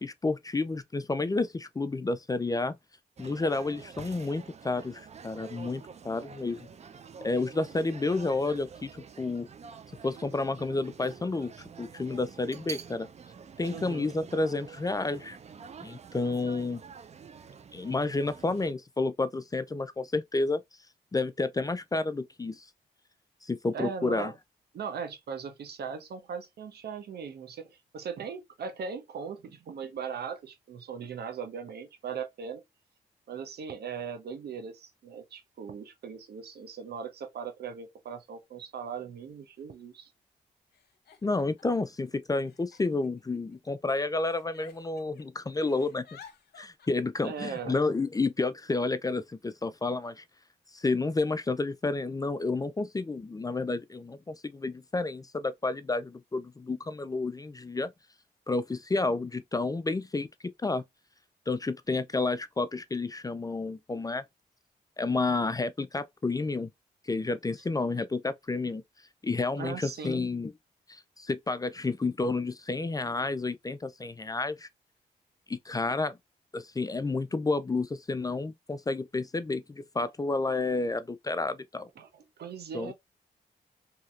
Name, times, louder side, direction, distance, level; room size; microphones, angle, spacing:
voice 1, 0.0-2.8 3.2-6.7 7.2-8.9 9.2-9.5 10.0-11.5 11.8-13.1 13.6-15.4 15.8-16.8 17.7-20.6 21.1-22.7 23.4-24.3 41.2-46.1 46.6-50.2 50.7-57.9 58.5-60.3 60.6-60.8 61.5-64.2 65.0-66.7 67.1-68.8 69.2-70.5 70.9-74.7 75.5-76.2 76.5-81.9 82.7-82.9, left 3 dB, 20° left, 0.4 m, -30 dB
sound 1, 3.2-18.7, right 6 dB, 40° right, 0.4 m, -47 dB
voice 2, 13.7-14.1 23.7-24.3 24.7-32.6 33.3-40.1 47.2-47.7 69.6-70.2 82.0-82.9, right 6 dB, 70° right, 0.7 m, -39 dB
Giggle, 38.1-38.2 39.2-39.3 39.6-40.1 40.7-41.8 42.4-43.8 44.2-45.3 45.5-46.9, left 7 dB, 70° left, 0.8 m, -55 dB
2.8 x 2.7 x 2.4 m
supercardioid pair, 50°, 17 cm